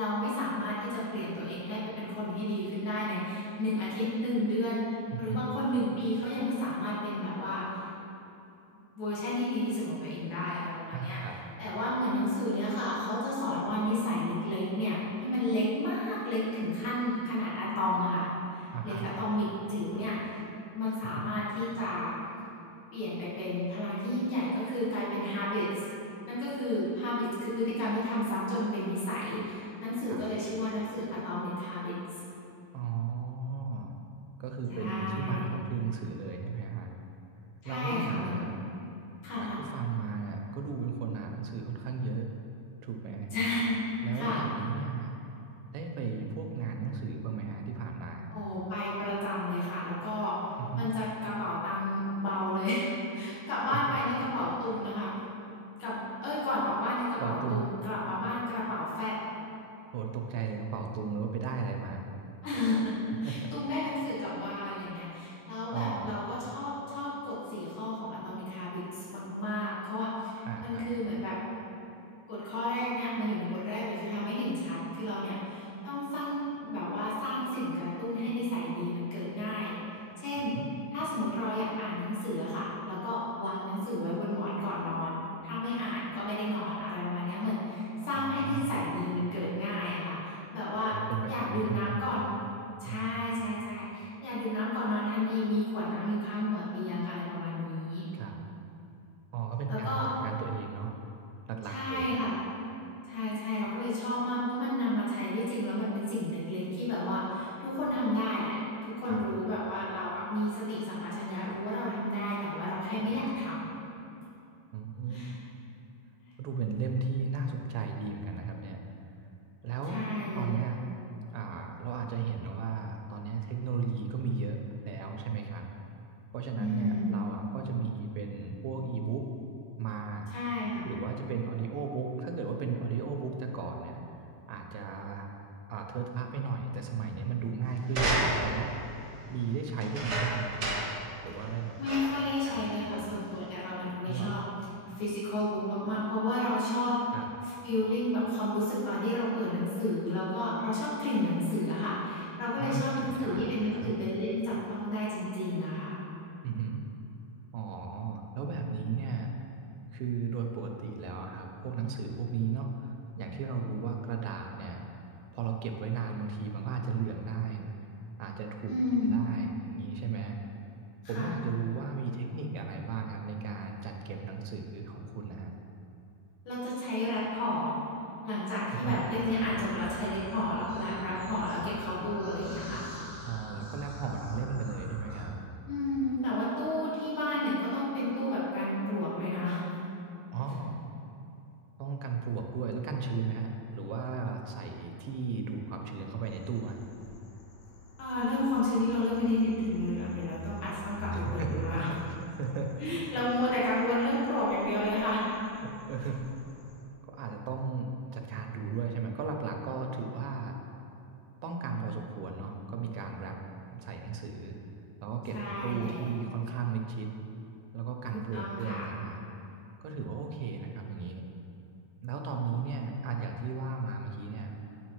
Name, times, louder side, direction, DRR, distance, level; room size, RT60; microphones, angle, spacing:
voice 1, 0.0-4.8 5.2-7.8 8.9-11.2 11.6-18.3 18.5-20.4 20.7-22.1 22.9-25.7 26.2-31.9 34.7-35.5 37.6-38.5 39.2-39.6 43.3-43.8 44.1-44.4 48.3-50.3 50.7-55.1 55.8-59.2 62.4-62.9 63.2-71.4 72.3-80.5 80.9-90.9 91.3-92.3 92.8-98.0 99.7-100.0 101.7-102.4 103.1-108.6 108.8-113.7 115.1-115.4 119.9-120.7 126.6-127.1 130.3-130.9 141.8-144.4 144.9-147.0 147.4-155.9 158.4-158.6 168.7-169.2 171.0-171.3 176.5-177.8 178.2-182.9 185.7-189.6 198.0-201.9 202.8-205.2 215.3-216.1 218.3-218.9, left 1 dB, 70° left, -8 dB, 3.0 m, -32 dB
voice 2, 10.9-11.4 18.7-19.1 21.1-21.2 30.1-30.2 32.7-33.9 34.4-36.9 37.7-38.5 39.4-42.3 42.8-43.3 44.0-45.1 45.7-48.3 50.6-50.9 53.7-53.8 57.2-57.6 59.9-62.1 63.2-63.5 65.7-66.1 70.4-70.9 80.5-80.7 88.1-88.9 90.9-92.0 92.8-93.1 98.1-98.4 99.3-101.0 101.5-102.1 109.0-109.3 114.7-115.2 116.4-118.8 119.6-120.0 120.4-120.8 121.3-124.6 124.9-125.7 126.3-129.4 129.8-130.3 130.8-134.0 134.5-135.3 135.7-138.7 139.3-140.7 141.2-141.8 142.5-143.1 144.0-144.3 147.1-147.3 152.6-153.9 156.4-156.8 157.5-159.3 159.9-164.9 165.3-167.7 168.2-168.7 169.0-170.4 171.1-175.5 178.7-179.0 183.3-185.3 190.3-190.8 191.8-196.8 201.1-202.7 205.6-206.2 207.1-210.6 211.4-213.4 213.7-214.6 215.0-217.1 217.7-219.2 219.8-221.2 222.0-224.5, right 5 dB, 85° right, 4 dB, 2.3 m, -35 dB
sound 1, 137.9-138.7 139.8-141.0 141.4-141.5 141.8-142.3 143.1-143.2, right 2 dB, 65° right, 1.0 m, -31 dB
sound 2, 178.9-185.2, equal, 45° left, 1.8 m, -43 dB
sound 3, 196.2-206.8, equal, 85° left, 2.3 m, -45 dB
8.9 x 4.4 x 3.0 m, 2.8 s
omnidirectional pair, 4.0 m